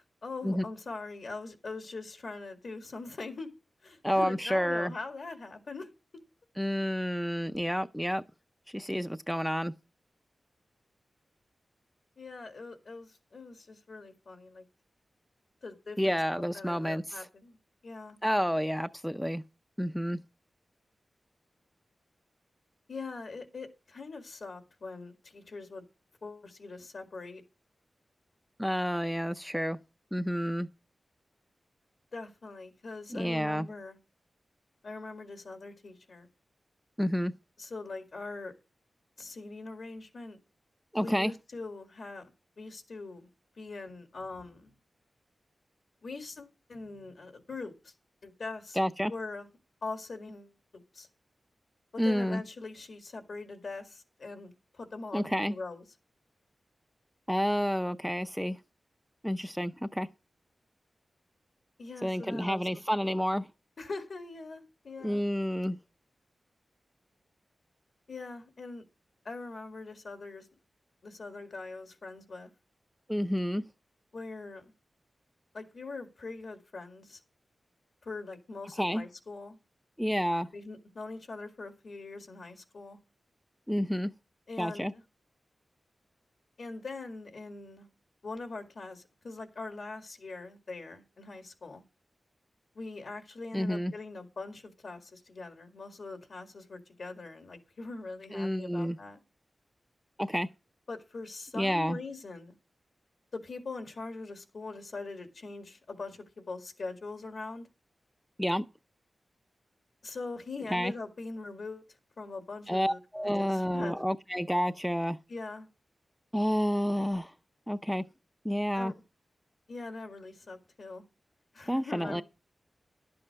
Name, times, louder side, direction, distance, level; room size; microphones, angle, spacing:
voice 1, 0.2-3.5 3.8-5.9 12.2-14.6 15.6-17.6 17.8-18.2 22.9-25.8 26.2-27.4 32.1-34.0 34.8-36.3 37.6-38.5 39.2-40.4 41.0-42.3 42.6-43.3 43.6-44.7 46.0-47.9 48.2-48.8 49.1-49.5 49.8-51.1 51.9-55.8 61.8-62.7 63.8-65.2 68.1-68.8 69.2-70.5 71.0-72.5 74.1-74.7 75.5-77.2 78.0-79.6 80.5-83.0 84.5-85.0 86.6-87.9 88.2-91.8 92.8-99.2 100.9-102.5 103.3-107.7 110.0-111.8 112.2-113.0 113.4-114.0 115.3-115.7 118.8-118.9 119.7-121.0 121.5-122.2, left 3 dB, 65° left, 2.0 m, -42 dB
voice 2, 4.0-4.9 6.6-8.2 8.7-9.7 16.0-17.3 18.2-19.4 19.8-20.2 28.6-29.8 30.1-30.7 33.1-33.7 37.0-37.3 40.9-41.3 48.8-49.1 52.0-52.4 55.1-55.5 57.3-58.6 59.2-60.1 62.0-63.5 65.0-65.8 73.1-73.6 78.8-79.0 80.0-80.5 83.7-84.1 84.6-84.9 93.5-93.9 98.3-99.0 100.2-100.5 101.5-102.0 108.4-108.7 110.7-110.9 112.7-115.2 116.3-117.3 117.7-118.0 118.4-118.9 121.7-122.2, equal, ahead, 0.5 m, -29 dB
11.5 x 7.7 x 4.7 m
wide cardioid pair, 95°, 0 cm